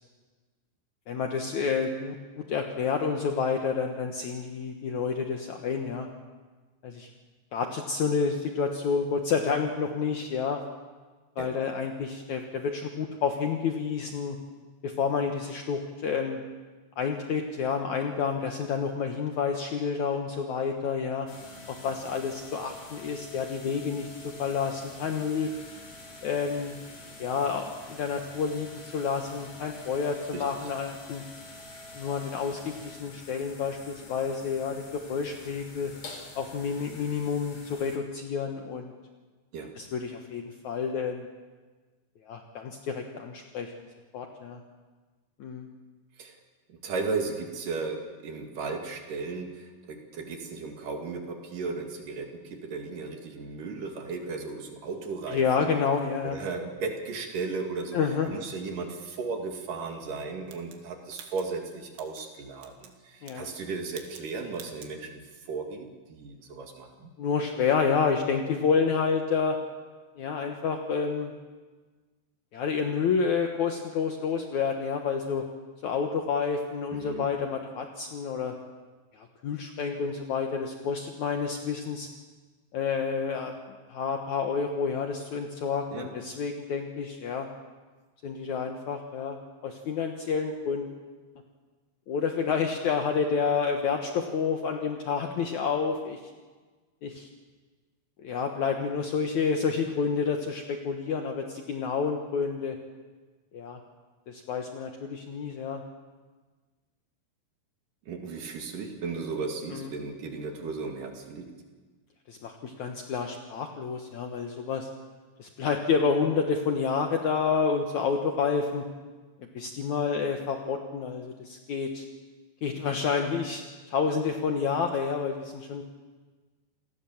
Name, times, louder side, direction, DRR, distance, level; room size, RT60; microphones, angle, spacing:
voice 1, 1.1-6.1 6.8-7.1 7.5-10.6 11.4-14.4 14.8-16.4 17.0-21.3 21.7-25.5 26.2-26.8 27.2-31.2 31.9-35.9 36.4-38.9 39.8-41.3 42.2-43.7 44.1-44.6 45.4-45.7 55.3-56.4 57.9-58.3 63.2-63.5 67.2-69.6 70.2-71.3 72.5-75.4 75.8-78.6 79.1-82.1 82.7-87.5 88.2-90.9 92.1-96.2 97.0-97.3 98.2-102.8 103.5-103.8 104.3-105.8 109.7-109.9 112.3-114.9 115.4-118.9 119.4-122.1 122.6-125.8, left 6 dB, 75° left, 4 dB, 1.7 m, -29 dB
sound 1, 21.3-38.0, left 2 dB, 35° left, 3.8 m, -47 dB
voice 2, 46.7-55.8 56.2-58.0 58.2-67.1 76.9-77.3 85.9-86.1 108.1-111.5, right 4 dB, 50° right, 3 dB, 3.3 m, -35 dB
sound 2, 60.5-62.3 62.6-63.0 63.2-63.6 63.9-64.3 64.5-65.0, right 8 dB, 80° right, 4.3 m, -49 dB
28.0 x 20.0 x 7.2 m, 1.4 s
omnidirectional pair, 5.4 m